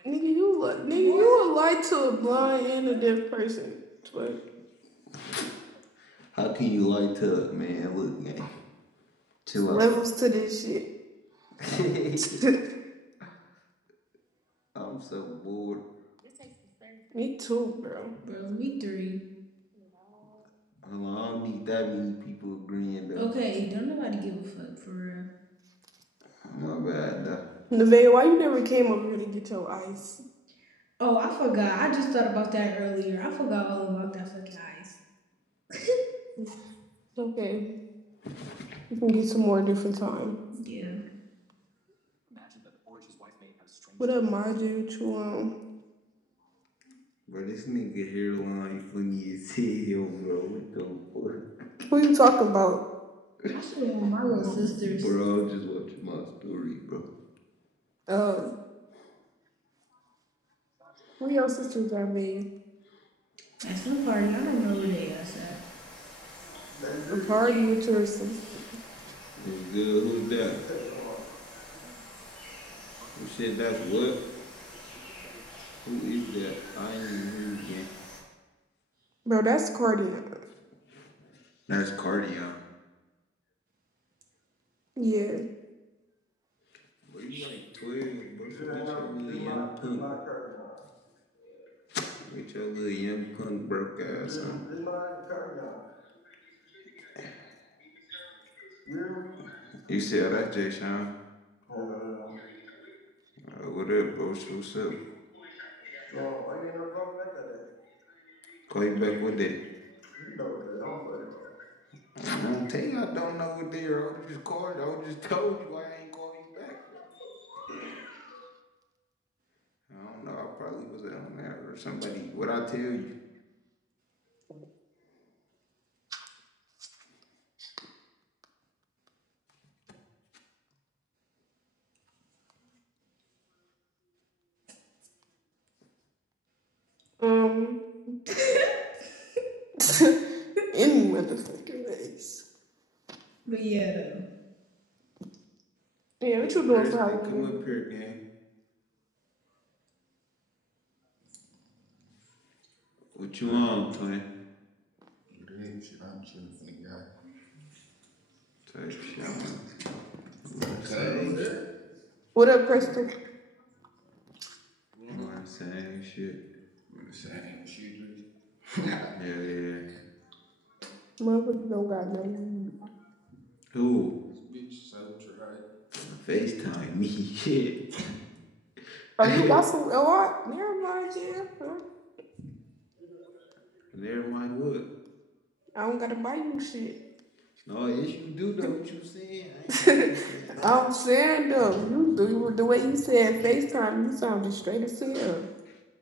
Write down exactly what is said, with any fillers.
Nigga, you li- nigga, you would lie to a blind and a deaf person. But how can you lie to a man? Look, gang. Chill out. Levels to this shit. I'm so bored. Me too, bro. Bro, me three. Well, I don't need that many people agreeing though. Okay, don't nobody give a fuck for real. My bad though. Nevaeh, why you never came over here to get your ice? Oh, I forgot. I just thought about that earlier. I forgot all about that fucking ice. Okay. We can get some more different time. Yeah. What up, Maju? What you want? Bro, this nigga hairline funny as hell, bro. What the fuck? Who you talking about? I should have my little sisters. Bro, I was just watching my story, bro. Oh. Where your sisters are, babe? At some party. I don't know where they are at. A party with your sister. What's good? Who's that? Who said that's what? Who is that? I ain't even hear again. Bro, that's Cardion. That's Cardion. Yeah. Bro, you like twelve, bro. Get your little young punk. Get your little young punk broke ass on. You said that, Jay Sean? Uh, what up, bro? What's up? Call you back what day? I don't tell you I don't know what day. I just called you. I just told you I ain't call you back. I don't know. I probably was on there or somebody. What I tell you? Um, any motherfucking ways. But yeah, though. Yeah, what you doing for Halloween? Come up here, gang. What you on, twin? Ain't shit. I'm chilling for the guy. Type shit. Okay. What up, Crystal? I'm saying shit. Same shit. Yeah, yeah. Motherfuckers don't got nothing. Who? This bitch so tried. FaceTime me, shit. Oh, you got some? Oh, what? Never mind, yeah. Huh? Never mind what? I don't gotta buy you shit. No, yes, you do know what you saying. I'm saying though, you do the way you said FaceTime, you sounded straight as hell.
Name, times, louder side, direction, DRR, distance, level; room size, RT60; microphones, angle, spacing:
voice 1, 0.0-3.8 4.1-4.4 9.7-10.9 12.4-12.6 16.8-18.1 27.7-30.0 36.4-36.5 37.2-37.8 38.9-40.4 42.3-42.4 42.9-43.0 44.0-45.6 51.9-52.8 58.1-58.5 61.2-62.5 67.1-68.4 79.3-80.2 85.0-85.5 124.5-124.6 126.1-126.2 127.6-127.7 137.2-137.8 138.1-138.2 139.8-140.4 140.7-142.4 146.2-147.7 162.4-163.2 171.2-172.7 179.2-181.8 185.8-186.9 189.7-195.5, right 1 dB, 20° right, 7 dB, 0.4 m, -24 dB
voice 2, 0.9-1.3 2.1-2.6 2.9-3.0 18.2-19.2 23.2-25.3 31.0-34.8 35.7-36.0 36.5-36.6 40.5-41.0 53.5-55.1 63.6-65.6 87.3-87.5 98.1-98.2 138.3-139.4 140.6-140.7 143.5-144.2 190.6-190.7, right 1 dB, 45° right, 2 dB, 0.8 m, -29 dB
voice 3, 5.1-8.6 9.5-9.8 11.6-12.6 13.2-13.4 14.7-15.8 20.8-23.3 26.3-27.4 38.2-38.8 47.3-51.4 51.8-52.1 53.4-53.8 54.3-54.6 54.9-57.0 58.9-59.1 61.0-61.3 65.5-65.6 66.4-66.5 68.5-68.8 69.4-70.5 73.2-74.1 75.9-77.9 80.9-81.1 81.7-82.6 87.1-90.0 91.9-92.0 92.3-94.6 97.2-97.5 99.6-101.1 103.5-104.9 108.7-109.5 112.1-116.7 119.9-123.1 146.4-148.2 153.1-154.2 158.7-159.5 160.5-160.6 161.0-161.4 162.8-162.9 165.1-166.3 169.2-169.8 173.7-174.1 175.9-177.7 178.8-179.6 183.9-184.8 187.7-189.9 190.4-190.7, left 1 dB, 60° left, 2 dB, 0.8 m, -32 dB
sound 1, 63.6-78.2, left 1 dB, 5° left, 1.2 m, -46 dB
voice 4, 66.5-67.4 70.4-71.7 87.8-90.8 91.4-91.7 93.2-93.3 94.2-97.4 97.8-99.9 101.7-103.0 104.9-105.0 105.3-108.6 109.1-109.2 110.0-112.5 116.7-118.5, left 1 dB, 80° left, -2 dB, 1.3 m, -40 dB
voice 5, 153.2-153.7 155.3-158.1 158.9-160.0 160.6-161.6 164.9-165.3 166.9-168.1 168.6-169.6 169.9-170.0 170.8-170.9 173.3-173.4 174.4-175.6 177.9-178.2 180.8-181.5 182.4-182.5 183.0-184.0 185.7-185.8 186.9-187.1 190.5-190.6 191.6-191.9 193.4-193.5 194.6-194.7 194.9-195.4, right 1 dB, 80° right, 2 dB, 1.0 m, -40 dB
7.7 x 3.7 x 4.9 m, 1.1 s
head